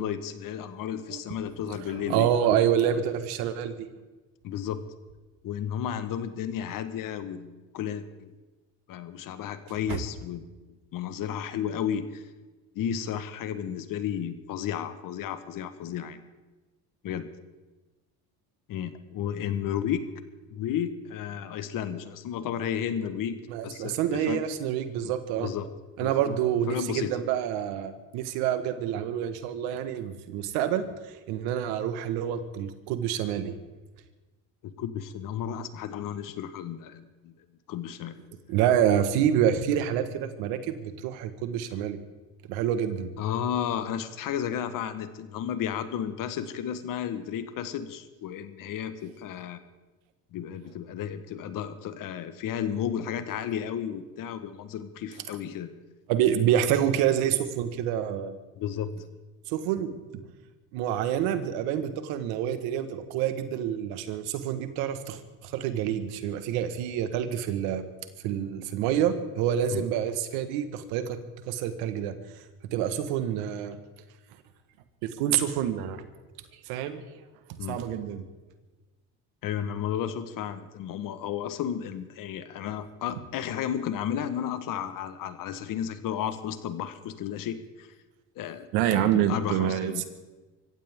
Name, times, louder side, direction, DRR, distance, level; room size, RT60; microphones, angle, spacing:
voice 1, 0.0-2.3 4.4-4.8 5.4-8.3 8.9-10.5 10.9-12.3 12.7-16.2 17.0-17.3 18.7-20.1 20.5-24.4 25.4-25.7 26.0-26.4 26.7-27.2 34.6-37.3 37.7-38.2 43.2-49.6 50.3-55.7 58.6-58.9 69.7-69.8 77.6-77.8 79.4-87.9 88.3-90.0, left 9 dB, 65° left, 11 dB, 1.5 m, -33 dB
voice 2, 1.7-3.9 9.9-10.0 23.5-25.5 26.0-30.8 31.3-33.5 38.5-40.8 41.0-42.0 42.5-43.1 56.1-58.4 59.5-60.2 60.7-67.8 68.2-71.2 71.5-72.1 72.7-73.8 75.0-76.0 76.7-77.0 77.7-78.2 88.7-90.0, right 10 dB, 85° right, 9 dB, 1.7 m, -27 dB
24.5 x 15.5 x 3.7 m, 1.2 s
supercardioid pair, 90°, 36 cm